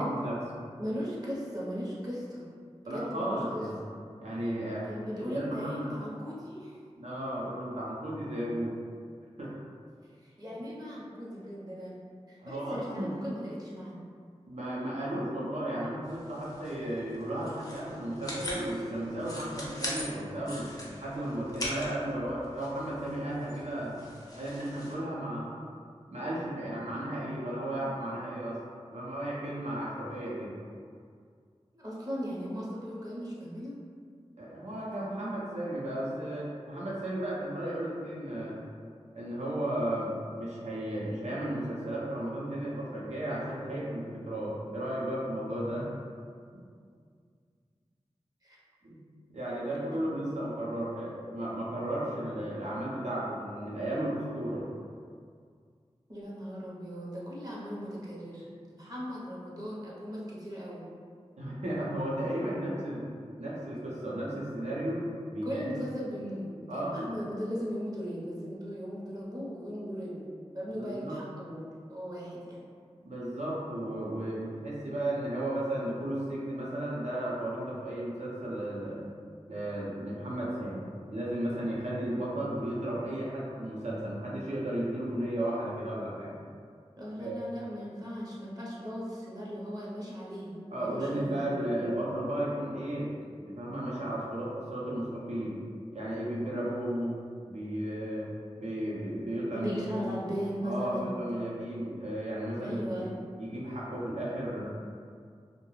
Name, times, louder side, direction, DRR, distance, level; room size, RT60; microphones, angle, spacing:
voice 1, 0.0-0.6 2.9-3.9 4.2-6.0 7.0-8.8 9.4-9.5 12.4-13.1 14.5-24.1 24.4-25.5 26.1-28.6 28.9-30.5 34.4-38.6 39.1-45.9 46.5-46.6 48.8-49.0 49.3-54.6 61.4-63.1 63.4-65.0 65.3-65.6 66.7-67.1 70.8-71.2 73.0-79.0 79.5-80.8 81.1-86.4 87.2-87.4 90.7-93.1 93.4-95.6 95.9-97.2 97.5-98.3 98.6-100.3 100.6-103.0 103.4-104.6, right 1 dB, 75° right, -6 dB, 0.7 m, -34 dB
voice 2, 0.8-2.5 2.9-3.6 4.8-6.8 10.2-11.9 12.3-14.0 31.7-33.8 48.4-48.6 56.1-58.5 58.7-60.8 65.4-66.5 66.7-70.3 70.5-72.6 87.0-91.6 99.5-101.2 102.6-103.2, equal, 35° right, -7 dB, 0.7 m, -38 dB
sound 1, 16.1-24.9, equal, 35° left, 0.6 m, -42 dB
2.3 x 2.1 x 3.1 m, 2.1 s
cardioid pair, 40°, 12 cm